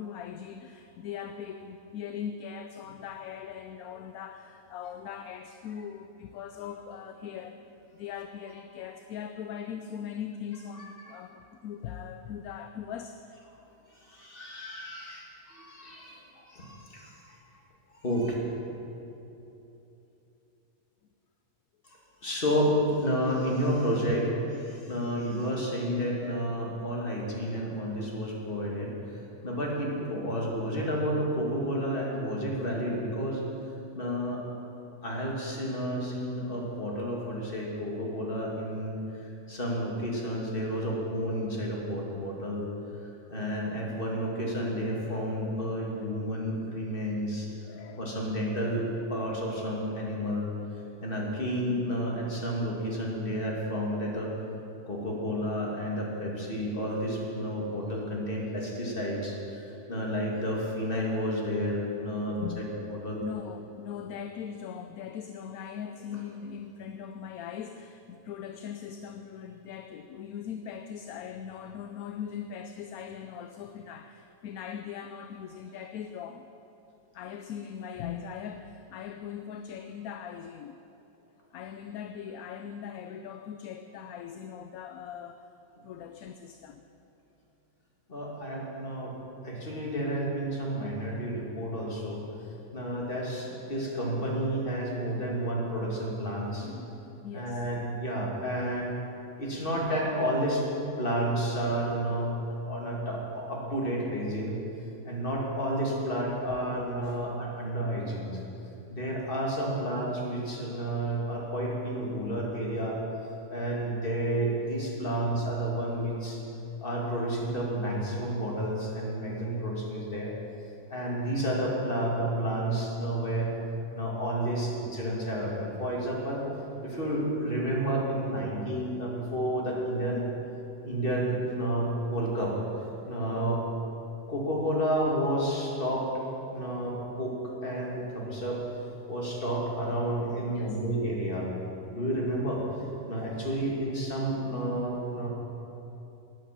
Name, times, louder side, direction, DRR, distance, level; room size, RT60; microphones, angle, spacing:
voice 1, 0.0-13.4 47.1-47.2 47.7-48.1 49.4-49.6 62.4-62.6 63.2-76.5 77.1-80.8 81.5-85.4 85.8-86.8 97.2-97.6 107.0-107.2 114.9-115.3 140.5-140.8, left 8 dB, 75° left, 8 dB, 1.0 m, -40 dB
voice 2, 10.8-11.2 13.9-17.4 18.0-18.3 21.8-28.9 29.4-33.5 33.9-34.4 35.0-38.9 39.2-42.6 43.0-47.5 48.0-48.8 49.1-50.5 51.0-54.3 54.9-63.2 88.1-89.1 89.4-92.2 92.7-96.8 97.3-98.9 99.4-100.6 101.0-104.6 105.0-108.3 108.9-113.0 113.5-116.4 116.8-120.3 120.9-123.5 123.9-126.5 126.8-130.3 130.8-132.6 133.0-133.6 134.3-136.1 136.5-137.4 137.6-138.6 139.1-141.5 141.9-145.3, equal, 35° left, -2 dB, 2.3 m, -31 dB
12.5 x 10.5 x 5.8 m, 3.0 s
omnidirectional pair, 1.7 m